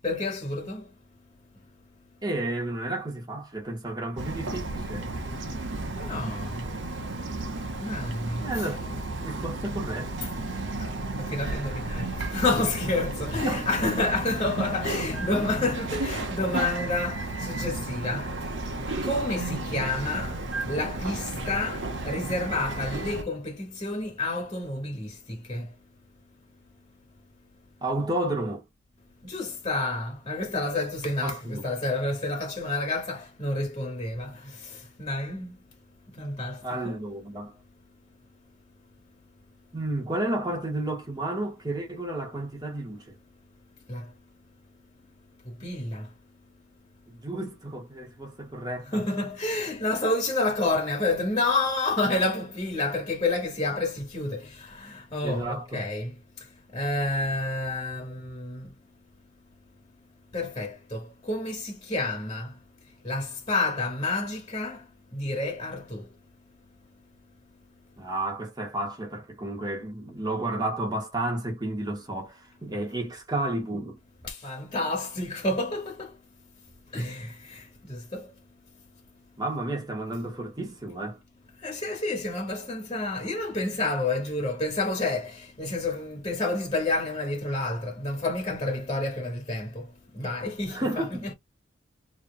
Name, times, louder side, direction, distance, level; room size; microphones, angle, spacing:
voice 1, 0.0-0.8 6.0-6.7 7.8-8.4 10.8-10.9 11.2-18.3 19.0-20.4 20.7-25.7 29.2-35.5 36.2-37.0 43.9-44.1 45.4-46.1 48.9-56.1 56.7-58.7 60.3-62.5 63.0-64.9 65.1-66.1 74.2-76.1 76.9-78.3 81.6-89.9 90.1-91.1, left 2 dB, 25° left, 1.5 m, -29 dB
voice 2, 2.2-5.1 8.4-10.1 13.4-13.7 27.8-28.6 31.2-31.7 36.6-37.6 39.7-43.2 47.1-49.0 55.2-55.8 68.0-74.0 79.4-81.2 90.7-91.3, right 1 dB, 20° right, 1.5 m, -32 dB
Bird vocalization bird call bird song, 4.2-23.2, right 2 dB, 65° right, 1.1 m, -33 dB
5.0 x 3.0 x 2.2 m
head